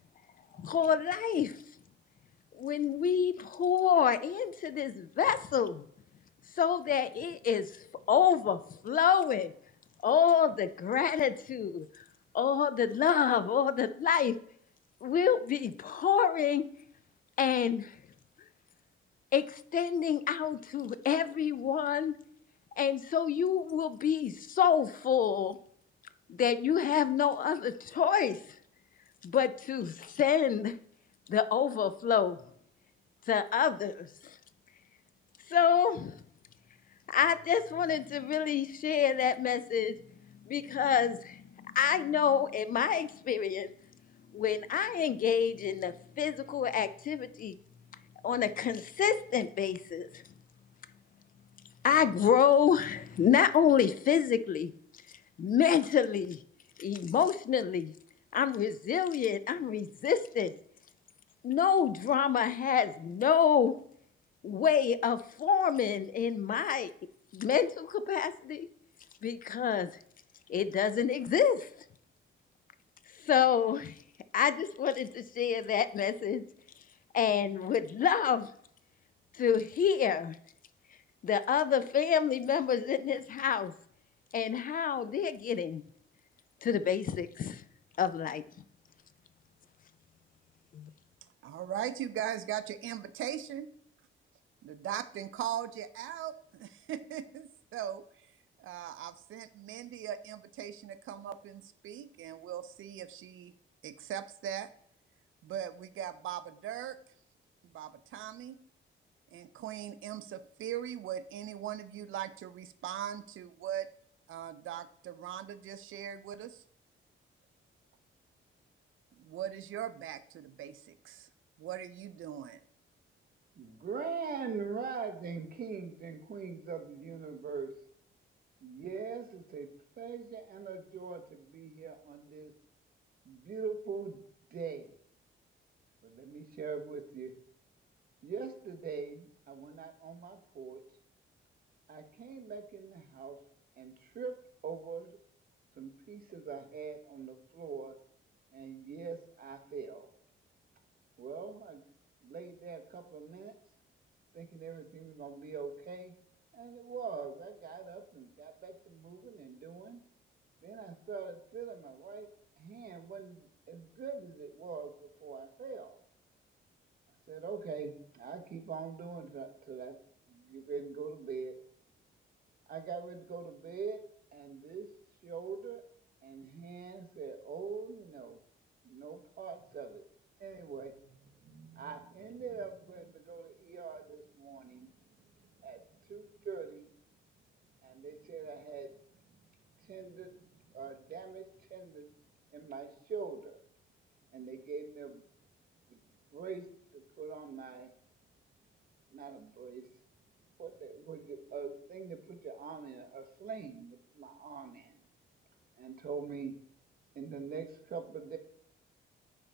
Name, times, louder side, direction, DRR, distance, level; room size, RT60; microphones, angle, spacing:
voice 1, 0.6-1.6 2.6-5.9 6.6-9.5 10.0-12.0 12.3-14.4 15.0-16.6 17.4-17.9 19.3-22.1 22.8-25.6 26.3-28.4 29.2-30.7 31.3-32.4 33.3-34.1 35.5-36.2 37.1-40.0 40.5-43.7 44.3-47.5 48.2-50.2 51.8-54.7 55.4-56.4 56.8-57.9 58.3-60.6 61.4-63.7 64.4-66.9 67.3-68.7 69.2-69.9 70.5-71.7 73.2-73.9 74.3-76.4 77.1-78.5 79.4-80.4 81.2-83.7 84.3-85.8 86.6-87.6 88.0-88.4 90.7-90.9, left 8 dB, 45° left, 14 dB, 0.4 m, -28 dB
voice 2, 91.4-93.7 94.6-98.3 98.6-103.5 103.8-104.7 105.4-107.0 107.6-108.6 109.3-113.9 114.3-116.6 119.2-121.3 121.6-122.6, right 10 dB, 80° right, 12 dB, 0.5 m, -40 dB
voice 3, 123.5-127.7 128.6-129.7 130.0-132.5 133.2-134.2 134.5-134.9 136.0-137.3 138.2-140.8 141.9-143.4 143.8-144.3 144.6-145.2 145.8-147.9 148.5-150.1 151.2-151.8 152.2-153.5 154.3-156.1 156.5-160.0 160.6-162.3 162.6-166.0 167.3-170.0 170.3-171.5 172.7-174.0 174.3-174.9 175.2-175.8 176.2-178.4 178.8-180.0 180.4-184.9 185.2-185.3 185.6-186.9 187.8-188.9 189.3-189.4 189.8-192.1 192.5-193.6 194.3-195.2 195.9-196.0 196.3-196.7 196.9-197.9 199.1-199.9 200.6-205.0 205.8-206.5 207.1-208.4, right 5 dB, 50° right, 6 dB, 1.0 m, -43 dB
9.6 x 3.3 x 4.0 m, 0.65 s
wide cardioid pair, 155°, 20 cm